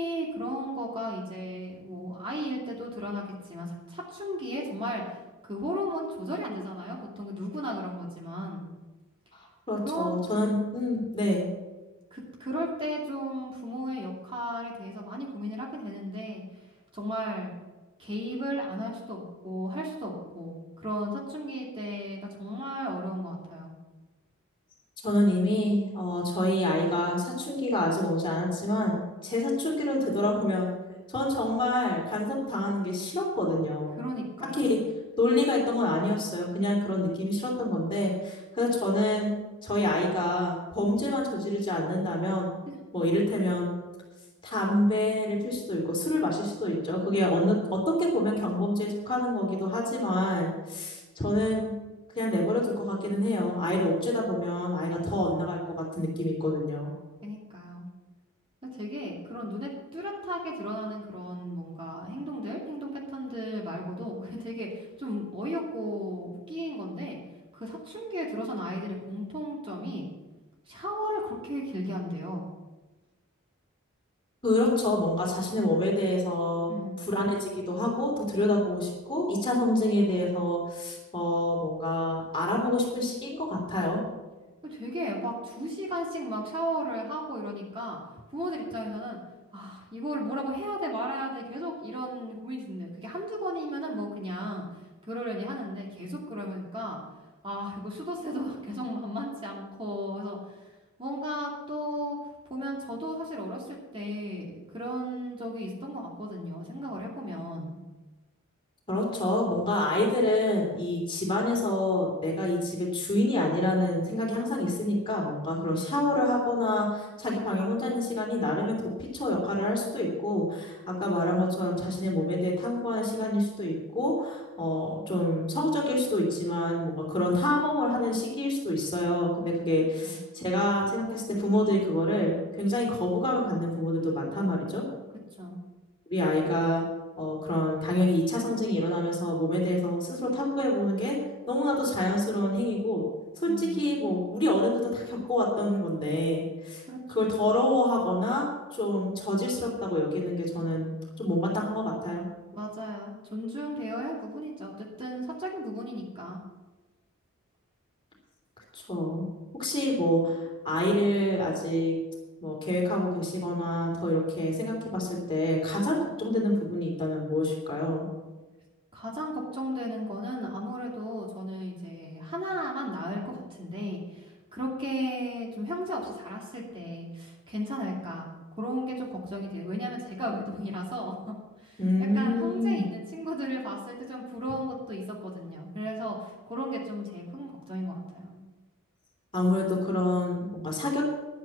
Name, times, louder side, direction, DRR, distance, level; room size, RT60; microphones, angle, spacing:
voice 1, 0.0-5.2 5.4-8.7 9.8-10.5 12.1-16.4 16.9-17.5 18.0-23.7 34.0-34.7 42.7-42.8 55.0-55.1 57.2-57.9 58.7-67.2 67.5-70.1 70.7-72.5 76.7-77.0 84.6-88.0 88.3-89.2 89.5-94.6 95.1-97.0 97.4-100.6 101.0-102.2 102.5-107.8 115.5-115.8 130.0-130.2 135.4-135.6 143.5-143.8 146.9-147.3 152.5-156.4 168.9-178.3 178.6-181.3 181.6-188.4, equal, 25° right, -2 dB, 2.5 m, -35 dB
voice 2, 9.7-11.5 25.0-30.7 31.1-34.0 34.6-34.8 35.2-39.3 39.6-42.5 42.9-43.7 44.4-51.7 52.1-56.9 74.4-76.7 77.1-84.0 108.9-134.8 136.1-136.8 137.2-141.2 141.5-143.0 143.4-146.8 147.1-150.9 151.2-152.3 158.7-159.3 159.6-162.0 162.4-168.1 181.8-182.8 189.3-191.0, left 1 dB, 25° left, -1 dB, 3.1 m, -27 dB
11.0 x 9.3 x 7.2 m, 1.2 s
head